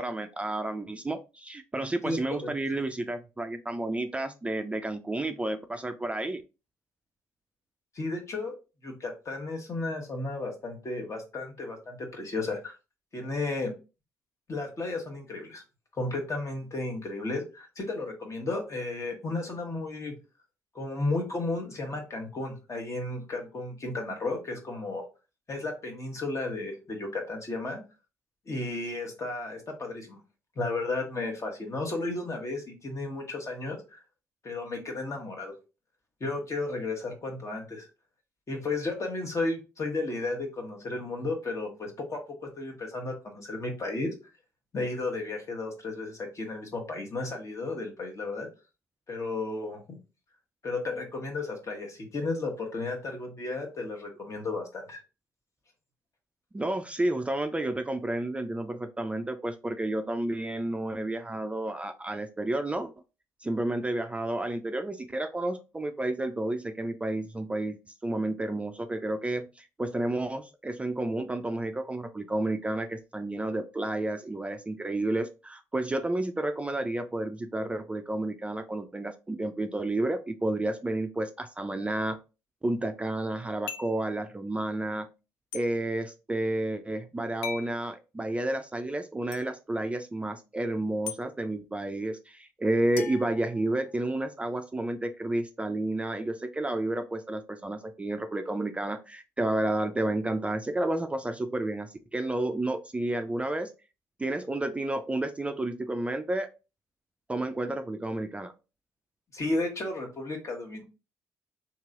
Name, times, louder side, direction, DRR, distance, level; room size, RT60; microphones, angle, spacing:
voice 1, 0.0-6.4 56.5-62.9 63.4-82.2 82.6-85.1 85.5-103.7 104.2-106.5 107.3-108.5, right 1 dB, 15° right, 7 dB, 0.3 m, -31 dB
voice 2, 2.0-2.5 7.9-8.5 8.8-12.7 13.1-13.7 14.5-15.6 15.9-20.1 20.7-25.0 25.5-27.8 28.5-30.2 30.6-34.0 34.4-35.5 36.2-37.9 38.5-44.1 44.7-48.5 49.1-50.0 50.6-55.0 109.3-110.8, left 2 dB, 40° left, 2 dB, 1.1 m, -33 dB
sound 1, 83.7-84.0 85.5-85.7 87.4-87.7 89.3-89.4 91.1-91.2 93.0-94.0, left 8 dB, 85° left, 0.4 m, -39 dB
3.0 x 2.9 x 2.4 m, 0.30 s
hypercardioid pair, 55°, 8 cm